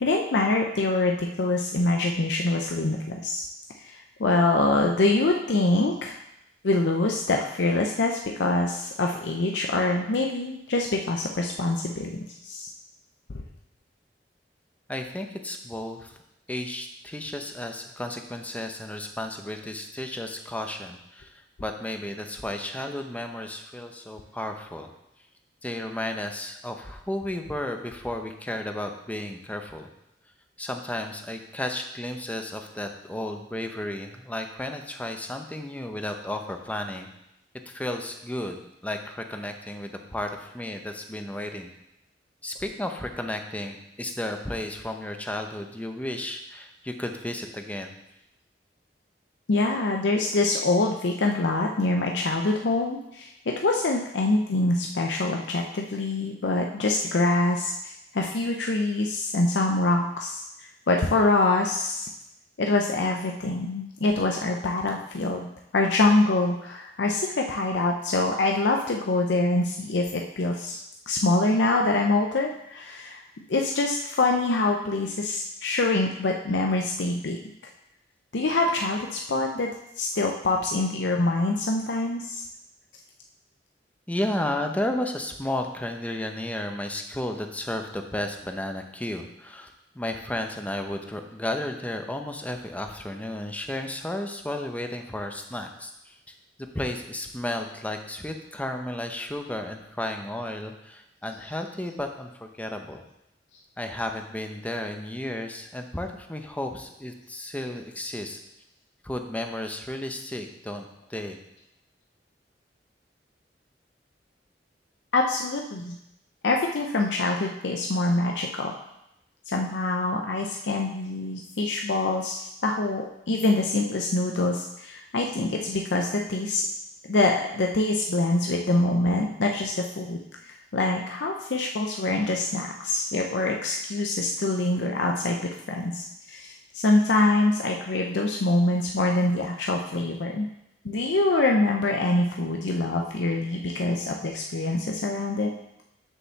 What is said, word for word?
It didn't matter if their ridiculous imagination was limitless. Well, do you think we lose that fearlessness because of age or maybe just because of responsibilities? I think it's both. Age teaches us consequences and responsibilities teach us caution. But maybe that's why childhood memories feel so powerful. They remind us of who we were before we cared about being careful. Sometimes I catch glimpses of that old bravery, like when I try something new without over planning. It feels good, like reconnecting with a part of me that's been waiting. Speaking of reconnecting, is there a place from your childhood you wish you could visit again? Yeah, there's this old vacant lot near my childhood home. It wasn't anything special objectively, but just grass, a few trees, and some rocks. But for us, it was everything. It was our battlefield, our jungle, our secret hideout. So I'd love to go there and see if it feels smaller now that I'm older. It's just funny how places shrink but memories stay big. Do you have childhood spot that still pops into your mind sometimes? Yeah, there was a small carinderia near my school that served the best banana queue. My friends and I would r- gather there almost every afternoon, sharing stories while waiting for our snacks. The place smelled like sweet caramelized sugar and frying oil, unhealthy but unforgettable. I haven't been there in years, and part of me hopes it still exists. Food memories really stick, don't they? Absolutely. Everything from childhood tastes more magical. Somehow, ice candy, fish balls, taho, even the simplest noodles. I think it's because the taste the the taste blends with the moment, not just the food. Like how fish balls weren't just snacks; they were excuses to linger outside with friends. Sometimes I crave those moments more than the actual flavor. Do you remember any food you love purely because of the experiences around it?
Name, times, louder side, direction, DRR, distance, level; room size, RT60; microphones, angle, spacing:
voice 1, 0.0-3.4 3.8-6.2 6.6-12.2 12.4-12.7 13.3-13.4 49.5-62.1 62.6-65.5 65.7-70.8 71.1-73.2 73.5-77.4 78.3-79.7 80.0-82.4 115.1-116.0 116.4-118.7 119.5-126.7 127.1-135.4 135.7-140.5 140.8-145.5, left 2 dB, 85° left, 2 dB, 0.6 m, -25 dB
voice 2, 14.9-16.2 16.5-21.3 21.6-24.9 25.6-29.9 30.6-37.1 37.7-38.6 38.8-41.7 42.4-47.9 84.1-96.3 96.7-103.0 103.8-108.4 109.0-111.4, left 1 dB, 10° left, 5 dB, 0.8 m, -33 dB
6.7 x 5.1 x 7.0 m, 0.85 s
head